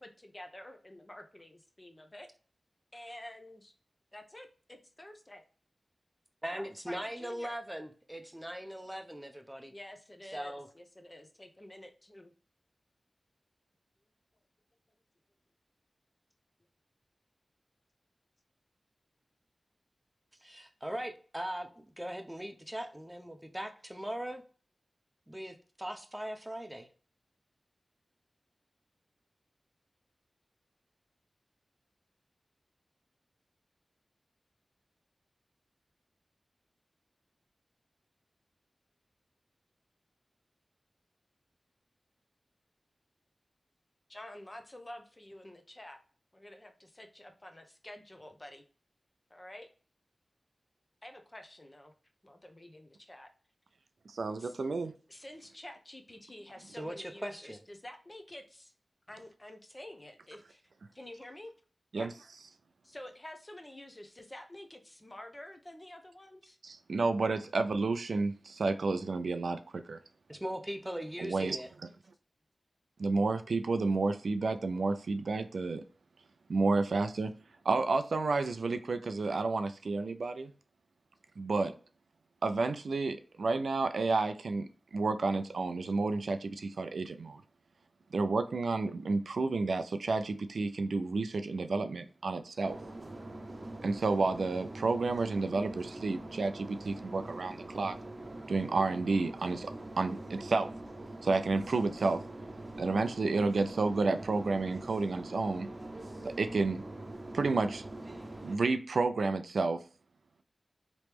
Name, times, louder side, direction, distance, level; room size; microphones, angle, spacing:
voice 1, 0.0-2.3 2.9-3.7 4.1-5.4 6.5-7.5 9.7-12.3 44.1-46.0 46.3-48.6 49.3-49.7 51.0-51.9 52.2-53.3 54.4-54.6 55.1-58.7 59.1-60.6 60.9-61.5 61.9-62.1 62.8-66.6 71.4-71.6, left 1 dB, 30° left, 0.7 m, -49 dB
voice 2, 6.4-9.7 10.3-10.7 20.4-24.4 25.3-26.9 56.7-57.6 70.3-71.7, equal, 10° right, 0.6 m, -40 dB
voice 3, 54.1-54.9 61.9-62.1 66.6-70.0 71.2-71.6 73.0-75.8 76.5-77.3 77.6-80.5 81.4-81.7 82.4-87.4 88.1-92.8 93.8-98.0 98.5-99.7 100.0-100.7 101.2-102.2 102.8-105.7 106.2-106.8 107.3-107.8 108.4-109.8, right 3 dB, 85° right, 0.3 m, -31 dB
sound 1, 92.6-108.6, right 1 dB, 45° right, 0.7 m, -44 dB
3.1 x 3.0 x 3.3 m
cardioid pair, 45°, 0 cm